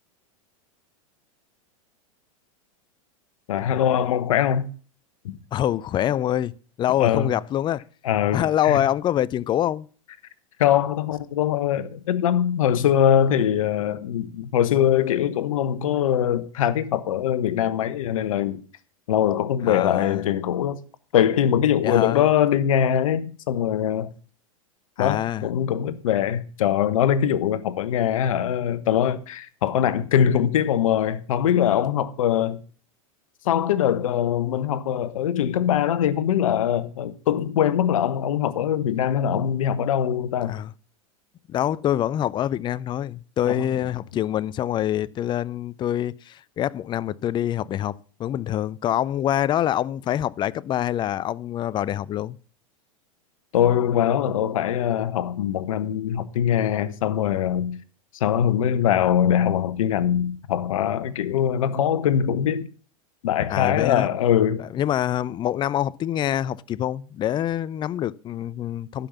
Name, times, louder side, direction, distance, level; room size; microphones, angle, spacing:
voice 1, 3.5-4.7 5.2-5.4 7.0-7.3 8.0-8.8 10.6-18.6 19.1-20.8 21.1-24.1 25.0-32.6 33.4-40.5 43.5-43.6 53.5-57.8 58.1-62.7 63.2-64.6, left 10 dB, 70° left, 0.9 m, -22 dB
voice 2, 5.5-6.5 6.8-7.8 8.3-9.9 19.7-20.2 21.8-22.3 25.0-25.4 40.5-40.7 41.5-52.4 63.5-64.1 64.7-69.1, left 11 dB, 25° left, 0.4 m, -25 dB
11.5 x 5.4 x 7.0 m
hypercardioid pair, 95°, 18 cm